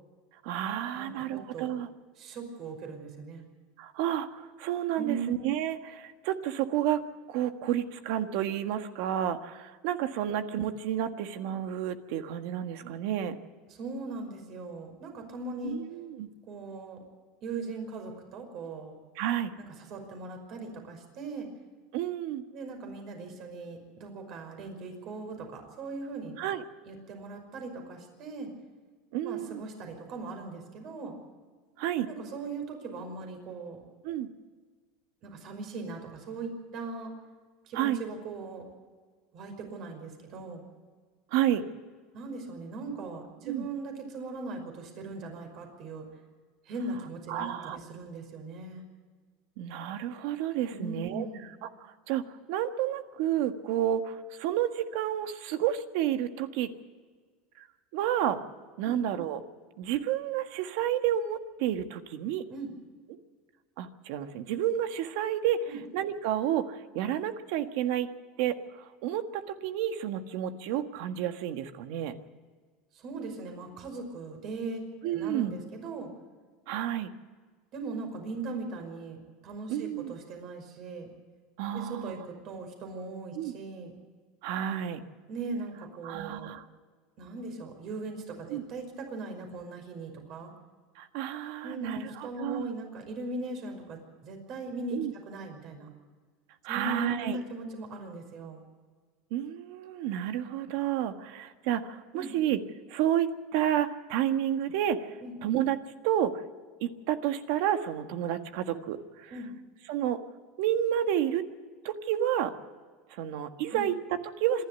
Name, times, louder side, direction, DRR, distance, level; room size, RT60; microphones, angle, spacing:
voice 1, 0.4-1.9 3.8-7.0 7.3-13.3 15.6-16.3 19.2-19.5 21.9-22.4 26.4-26.6 29.1-29.6 31.8-32.1 34.0-34.3 37.7-38.0 41.3-41.6 43.4-43.7 47.3-47.8 49.6-51.2 51.6-56.7 57.6-57.7 57.9-58.4 58.8-59.4 59.8-62.5 63.8-65.6 65.9-68.1 68.4-72.2 75.0-75.5 76.7-77.1 79.7-80.1 81.6-82.1 83.3-83.5 84.4-85.0 86.0-86.6 88.5-88.6 90.9-92.7 94.9-95.1 96.6-97.4 99.3-102.6 102.9-106.4 106.8-109.3 109.9-110.2 110.6-111.5 111.8-112.5 113.1-114.6, right 11 dB, 70° right, 8 dB, 1.5 m, -30 dB
voice 2, 0.9-1.7 2.2-3.4 5.0-5.3 13.8-15.8 16.5-17.0 17.4-19.0 19.6-21.5 22.5-26.4 26.9-28.5 29.2-31.2 32.1-33.8 35.2-37.1 37.7-38.7 39.3-40.6 42.1-46.1 46.7-48.8 50.7-51.5 58.8-59.0 62.5-62.7 65.7-65.8 72.9-74.9 75.1-76.1 77.7-81.1 81.7-83.9 85.3-86.5 87.2-90.5 91.6-95.9 96.7-98.6 102.1-102.4 105.2-105.3 109.3-109.5 113.7-113.9 114.6-114.7, right 3 dB, 50° right, 4 dB, 5.5 m, -39 dB
26.5 x 12.0 x 8.2 m, 1.5 s
supercardioid pair, 125°, 0 cm